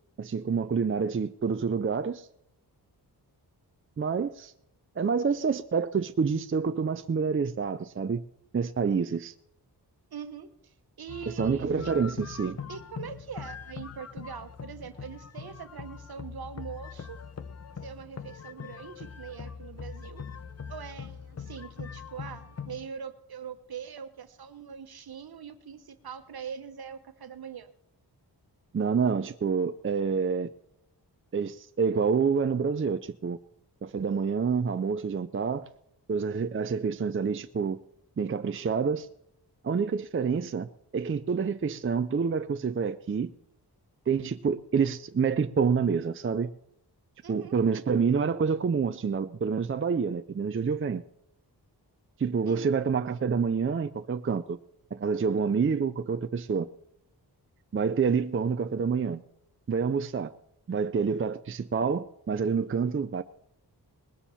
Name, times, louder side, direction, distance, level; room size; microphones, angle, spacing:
voice 1, 0.2-2.3 4.0-4.5 5.0-8.2 8.5-9.3 11.3-12.6 28.7-30.5 31.3-33.4 33.8-35.7 36.1-37.8 38.2-39.1 39.6-43.3 44.1-46.5 47.3-51.0 52.2-54.6 54.9-56.7 57.7-59.2 59.7-60.3 60.7-63.2, right 5 dB, 30° right, 0.5 m, -27 dB
voice 2, 10.1-11.9 12.7-17.2 17.8-20.2 20.7-27.7 47.2-47.6 52.4-52.8, right 7 dB, 65° right, 1.2 m, -42 dB
sound 1, 11.1-22.9, left 6 dB, 40° left, 0.8 m, -42 dB
20.0 x 7.2 x 7.0 m
wide cardioid pair, 125°, 40 cm